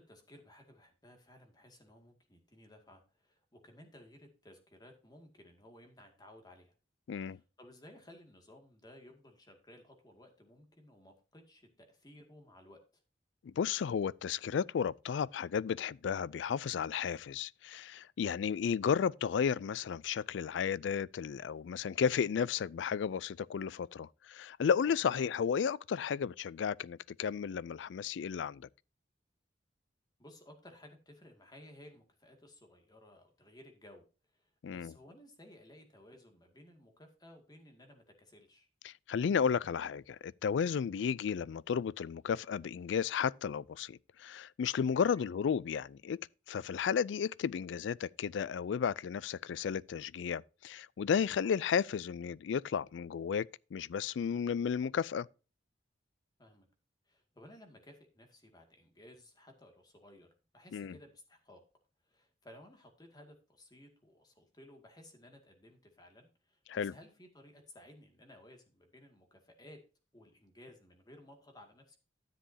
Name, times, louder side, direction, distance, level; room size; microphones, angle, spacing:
voice 1, 0.0-6.7 7.1-13.0 24.8-25.3 30.2-34.0 34.3-38.7 45.1-45.3 51.4-51.6 56.4-56.7 57.1-60.3 60.5-61.6 62.0-69.8 70.1-72.0, left 1 dB, 20° left, 2.1 m, -57 dB
voice 2, 13.4-28.7 34.6-34.9 38.8-46.2 46.5-55.3 60.7-60.9 66.7-66.9, left 7 dB, 75° left, 0.3 m, -33 dB
13.0 x 7.6 x 2.7 m
head